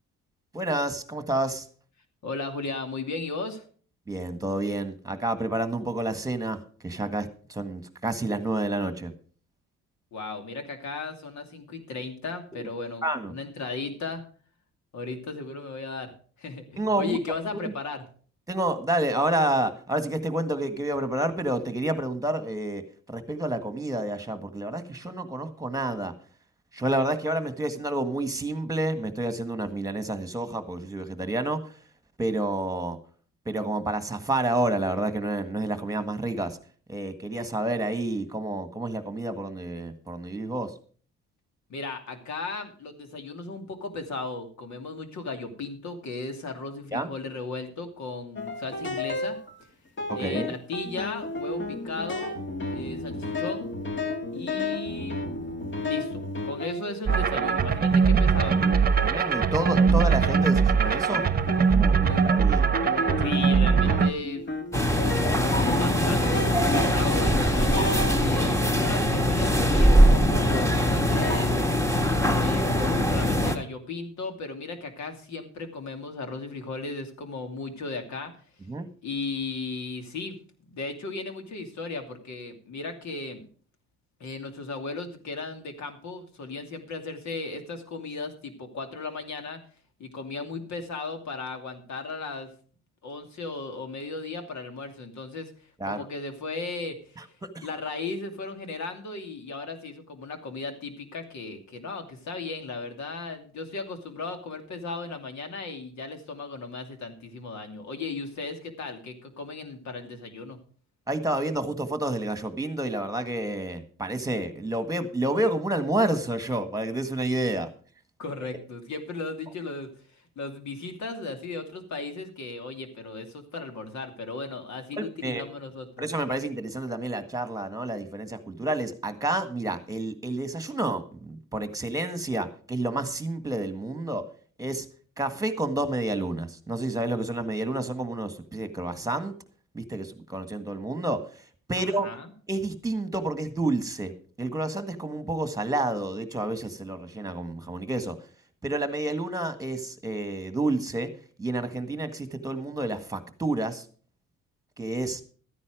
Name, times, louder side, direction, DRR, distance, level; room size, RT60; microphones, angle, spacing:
voice 1, 0.5-1.7 4.1-9.1 12.5-12.7 13.0-13.3 16.8-17.2 17.7-17.8 18.5-22.8 23.1-26.1 26.7-31.7 32.2-33.0 33.4-36.6 36.9-40.8 46.9-47.1 50.1-50.5 59.0-61.3 61.6-62.7 78.7-78.9 95.8-96.0 97.2-97.7 111.1-117.7 125.0-125.4 126.0-134.2 134.6-134.9 135.2-139.3 139.7-141.4 141.7-142.1 142.5-144.1 144.4-148.1 148.6-151.1 151.4-153.8 154.8-155.2, right 1 dB, 10° right, 10 dB, 1.7 m, -29 dB
voice 2, 2.2-3.6 10.1-14.2 14.9-16.1 16.4-18.0 41.7-49.4 50.2-52.4 52.7-53.7 54.3-55.2 55.8-58.6 62.1-62.2 63.2-64.5 65.4-66.4 66.7-71.7 72.3-78.3 79.0-80.3 80.7-83.5 84.2-89.6 90.0-92.5 93.0-95.5 95.8-97.3 97.6-110.6 118.2-126.1 141.8-142.3, left 3 dB, 65° left, 6 dB, 2.6 m, -36 dB
sound 1, 48.4-49.6 50.0-57.7 58.1-68.3, left 1 dB, 40° left, 2.2 m, -33 dB
sound 2, 57.1-64.1, right 6 dB, 30° right, 1.0 m, -21 dB
sound 3, 64.7-73.6, equal, 10° left, 1.7 m, -22 dB
13.5 x 9.8 x 5.0 m, 0.43 s
cardioid pair, 90°, 30 cm